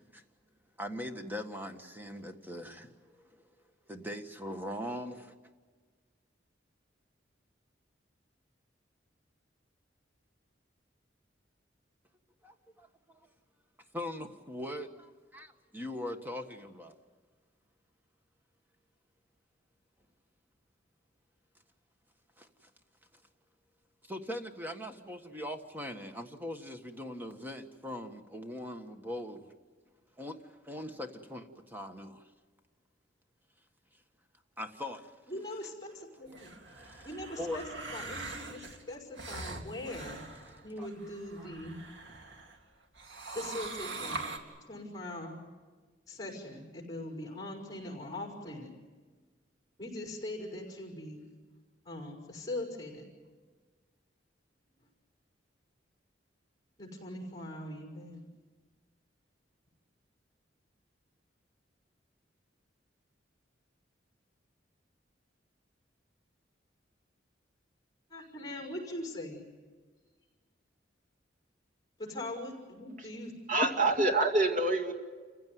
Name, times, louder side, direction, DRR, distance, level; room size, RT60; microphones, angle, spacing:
voice 1, 0.8-3.5 3.9-5.3 12.4-13.3 13.9-17.0 22.4-22.7 24.0-29.5 30.2-30.4 30.6-32.2 34.6-35.3 36.3-36.4 36.7-37.1 37.4-37.6 40.4-40.9 41.4-41.5, left 1 dB, 10° right, 6 dB, 1.6 m, -41 dB
voice 2, 35.3-36.5 37.0-37.6 37.9-40.2 40.6-41.8 43.2-44.3 44.6-45.4 46.1-48.7 49.8-51.2 51.8-53.1 56.8-58.2 68.1-69.4 72.0-73.3, left 1 dB, 20° left, 2 dB, 5.7 m, -41 dB
sound 1, 36.3-42.6 42.9-44.4, right 3 dB, 75° right, 2.6 m, -43 dB
voice 3, 73.5-74.9, right 2 dB, 45° right, 6 dB, 2.4 m, -26 dB
28.5 x 16.0 x 9.5 m, 1.5 s
head